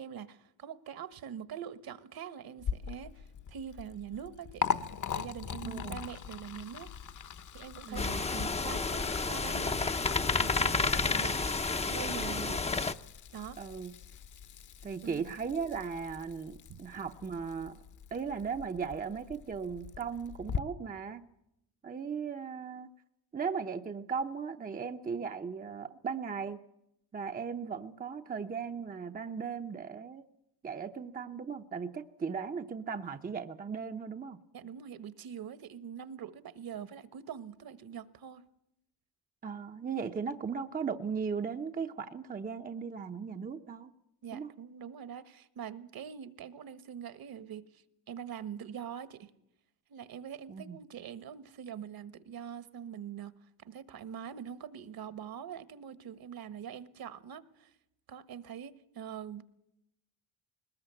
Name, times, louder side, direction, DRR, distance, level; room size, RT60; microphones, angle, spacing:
voice 1, 0.0-4.7 5.1-6.9 7.5-10.0 10.4-11.4 11.9-12.6 13.3-13.6 15.0-15.2 16.7-16.8 34.5-38.4 44.2-49.3 49.9-57.7 58.1-59.4, right 8 dB, 50° right, 13 dB, 1.5 m, -44 dB
Liquid, 2.6-20.6, left 7 dB, 40° left, 1.0 m, -41 dB
voice 2, 5.7-6.0 7.9-8.2 13.6-13.9 14.8-17.7 18.1-21.2 21.8-22.9 23.3-26.6 27.1-30.2 30.6-34.4 36.8-36.9 39.4-43.9 44.3-44.5 50.5-50.8, right 6 dB, 20° right, 6 dB, 0.8 m, -37 dB
sound 1, 8.0-12.9, left 4 dB, 15° left, 0.7 m, -30 dB
21.0 x 20.0 x 7.8 m, 0.83 s
cardioid pair, 130°, 45 cm